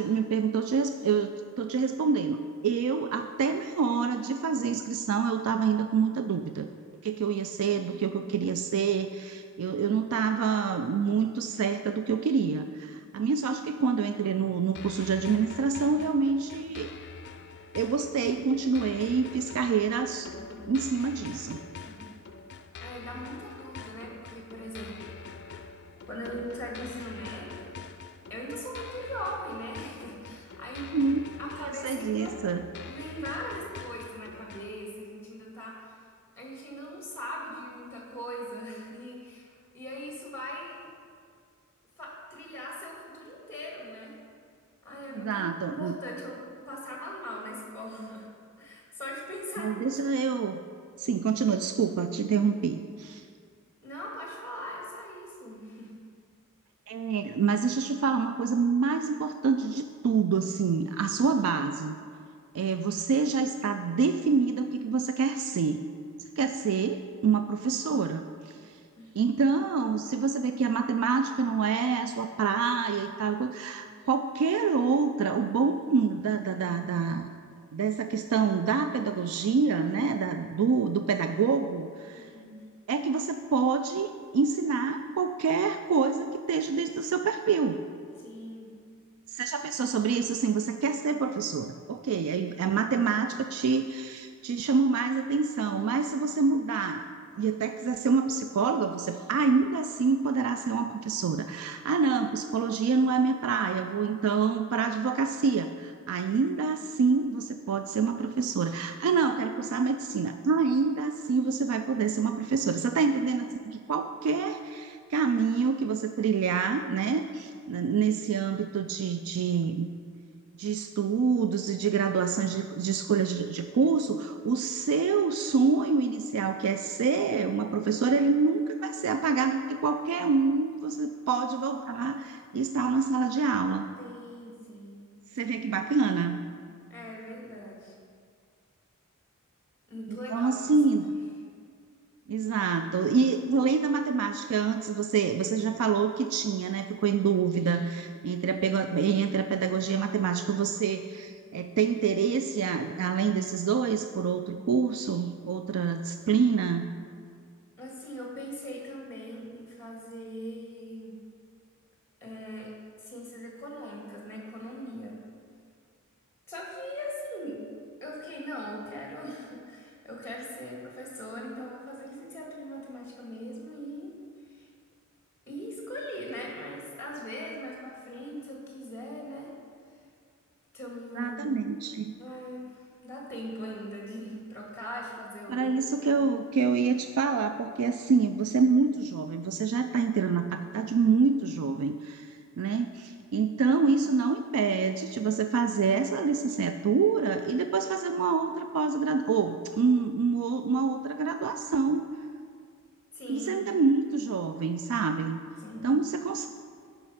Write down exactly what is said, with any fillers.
me perguntou, eu te res eu tô te respondendo. Eu, até na hora de fazer a inscrição, eu estava ainda com muita dúvida. Do que que eu ia ser, do que eu queria ser. Eu eu não estava muito certa do que eu queria. A minha sorte é que quando eu entrei no no curso de administração, realmente eu gostei, continuei e fiz carreira em cima disso. É, dá muita dúvida, né? Porque, por exemplo, quando eu saí do ensino médio, eu ainda sou muito jovem, né? Aí Hum, aparece sei disso. vem várias coisas na cabeça, a gente ainda tá. A gente ainda não sabe de muita coisa. E, e aí isso vai fa- trilhar seu futuro inteiro, né? Ai, é muito Exato. importante. Eu passava mal na escola. Só de Mas pensar. deixa eu. Sim, continua, desculpa, te interrompi. Não, pode falar, é só isso. É, mas deixa eu te falar uma coisa mais importante de tudo, assim, a sua base. É, você já está definida o que que você quer ser. Você quer ser uma professora. Então, se você vê que a matemática não é a sua praia e tal, qualquer outra, o bom da, da, da, da- dessa questão da pedagogia, né, da- do, do pedagogo, é que você pode ensinar qualquer coisa que esteja dentro do seu perfil. Sim. Você já pensou sobre isso? Assim, você quer ser professora? Ok, aí a matemática te, te chama mais atenção, mas se você mudar e até quiser ser uma psicóloga, você ainda assim poderá ser uma professora. Ah, não, psicologia não é minha praia, vou então para a advocacia. Ainda assim você pode ser uma professora. Ah, não, quero cursar medicina. Ainda assim você vai poder ser uma professora. Você está entendendo assim, que qualquer caminho que você trilhar, né, nesse âmbito de, de, de estudos e de graduações, de, de escolhas de, de curso, o seu sonho inicial, que é ser uma professora, ele nunca vai ser apagado, porque qualquer um você pode voltar e estar numa sala de aula. Sim, sim. Você vê que bacana? É verdade. Muito Então, legal isso. assim, exato. E além da matemática, antes você, você já falou que tinha, né? Ficou em dúvida entre a, pego- entre a pedagogia e a matemática. Você eh, tem interesse, a- além desses dois, por outro curso, outra disciplina? Assim, eu pensei também em fazer é, ciências econômicas, né? Economia. Só que, assim, eu fiquei, não, eu quero, eu quero ser professora, então eu vou fazer licenciatura em matemática mesmo e, e escolhi, né? Mas às vezes, mais pra frente, se eu quiser, né? Se eu, Exatamente. ai, dá tempo ainda de trocar, de fazer Era outro. isso que eu, que eu ia te falar, porque assim, você é muito jovem, você já está entrando na faculdade muito jovem, né? Então, isso não impede de você fazer essa licenciatura e depois fazer uma outra pós-graduação, ou um- um ou- uma outra graduação. Você ainda é Sim, muito jovem, sabe? Então, sim. você consegue.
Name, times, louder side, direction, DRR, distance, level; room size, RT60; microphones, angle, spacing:
voice 1, 0.0-6.7 7.0-16.9 17.7-20.3 20.7-21.6 30.9-31.2 31.6-32.6 45.1-45.9 49.6-50.6 51.0-53.2 56.9-62.0 62.5-65.8 66.4-68.2 69.2-77.3 77.7-82.3 82.9-84.1 84.3-87.8 89.3-97.0 97.4-119.9 120.6-133.9 135.3-136.4 140.1-141.1 142.3-156.9 181.2-182.1 185.5-192.3 192.6-202.0 203.3-205.4 205.8-206.5, right 5 dB, 85° right, 8 dB, 0.4 m, -27 dB
voice 2, 7.7-8.4 20.3-20.7 21.8-22.2 22.8-25.6 26.0-27.7 28.3-30.9 31.4-32.4 32.8-36.0 36.4-40.9 42.0-44.1 44.8-48.3 48.6-49.8 53.8-55.9 69.0-69.3 82.1-82.6 88.2-88.8 118.1-118.4 134.0-135.1 135.4-135.6 136.9-138.0 139.9-140.7 141.0-141.1 157.8-161.2 162.2-162.7 163.0-165.2 166.5-167.6 168.0-174.1 174.5-174.7 175.5-179.5 180.7-181.5 182.2-186.2 203.1-203.7 205.6-205.9, equal, 10° left, -2 dB, 2.1 m, -40 dB
WD simpler conga dancehall, 14.7-34.7, left 5 dB, 55° left, 0.5 m, -45 dB
9.4 x 5.6 x 5.6 m, 2.1 s
head